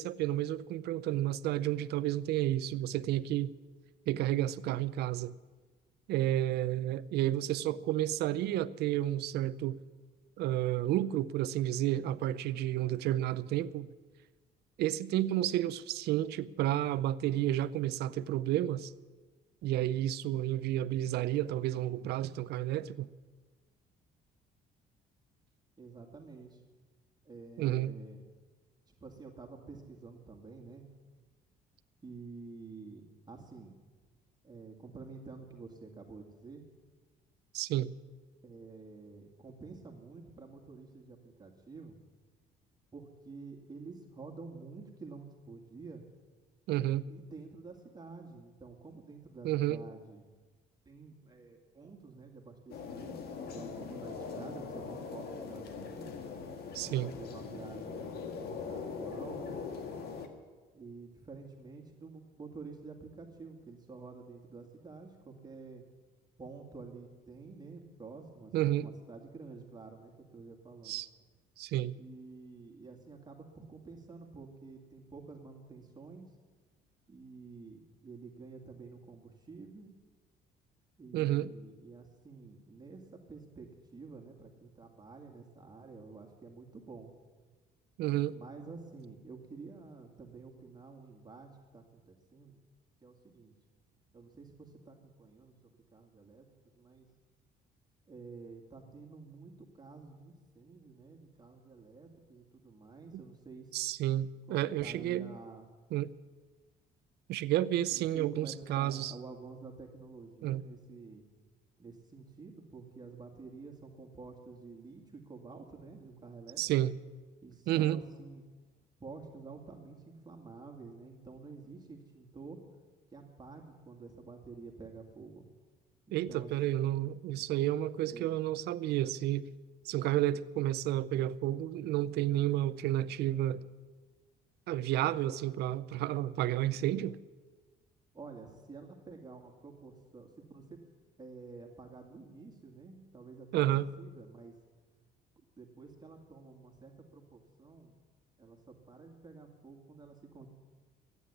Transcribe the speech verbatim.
a pena, mas eu fico me perguntando, numa cidade onde talvez não tenha isso, você tenha que recarregar seu carro em casa, é, e aí você só começaria a ter um certo ah, lucro, por assim dizer, a partir de um determinado tempo. Esse tempo não seria o suficiente para a bateria já começar a ter problemas, e aí isso inviabilizaria, talvez a longo prazo, ter um carro elétrico? Exatamente. Uhum, É, tipo assim, eu estava pesquisando também, né? E assim, é, complementando o que você acabou de dizer, sim. é, compensa muito para motoristas de aplicativo, porque eles rodam muitos quilômetros por dia e Uhum, dentro da cidade. Então, como dentro da uhum, cidade tem é, pontos, né, de abastecimento dentro da cidade, você conforta na gasolina, você vai sim. fazer uma viagem longa, e diferentemente do motorista de aplicativo, que ele só roda dentro da cidade, qualquer ponto ali que tem, né, próximo, assim, uma Uhum, cidade grande, claro, né, que eu estou falando. s- sim. E, e assim acaba por compensando, porque tem poucas manutenções e ele ganha também no combustível. Uhum, E, e assim, nessa perspectiva, né, para quem trabalha nessa área, eu acho que é muito bom. uhum, Mas assim, eu queria também opinar um embate que está acontecendo, que é o seguinte, eu não sei se você está acompanhando sobre carros elétricos, mas está tendo muito caso de incêndio, né, de carros elétricos e tudo mais. Eu não sei sim. como É, eu está aí cheguei, a, hum, eu cheguei a ver, não sim, sei como é alguns que está o casos. avanço da tecnologia Hum, nesse, nesse sentido, porque as baterias são compostas de lítio e cobalto, né, no carro elétrico, sim. e são Uhum, assim postos altamente inflamáveis, né? Então não existe extintor que apague quando essa bateria pega fogo. eita, Então pera aí, eu assim, não, isso aí é uma coisa que eu não sabia. Se, se um carro elétrico começa a pegar fogo, não tem nenhuma alternativa viável, assim, para apagar o incêndio? olha, se ela pegar uma proporção, se você é, apagar no início, né, talvez até Aham, consiga, mas depois que ela toma uma certa proporção, ela só para de pegar fogo quando ela se, con-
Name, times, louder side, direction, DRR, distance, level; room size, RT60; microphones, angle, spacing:
voice 1, 0.0-3.5 4.1-5.3 6.1-9.8 10.4-13.9 14.8-18.9 19.6-23.1 27.6-27.9 37.5-37.9 46.7-47.1 49.4-49.8 56.7-57.1 68.5-68.9 70.9-71.1 71.6-71.9 81.1-81.5 88.0-88.4 103.1-103.2 103.7-105.3 105.9-106.1 107.3-109.1 110.4-110.6 116.6-116.9 117.7-118.0 126.1-129.5 129.8-133.6 134.7-137.2 143.5-143.9, right 13 dB, 75° right, 16 dB, 0.6 m, -31 dB
voice 2, 25.8-26.6 27.2-28.2 28.9-30.9 32.0-33.7 34.4-36.6 38.4-42.0 42.9-46.0 47.1-50.3 50.9-56.1 56.8-59.6 60.7-65.8 66.4-71.0 71.9-76.3 77.1-79.9 81.0-87.1 88.3-92.6 93.0-93.5 94.1-96.5 96.7-97.1 98.1-103.7 104.5-105.7 107.9-111.2 111.8-116.6 117.4-118.4 119.0-122.6 123.1-125.5 126.1-126.9 128.1-128.4 138.1-140.8 141.2-144.5 145.6-148.0 148.4-150.5, right 4 dB, 25° right, 2 dB, 2.2 m, -50 dB
sound 1, 52.7-60.3, left 5 dB, 70° left, 1.8 m, -41 dB
14.5 x 9.5 x 9.7 m, 1.4 s
cardioid pair, 110°, 17 cm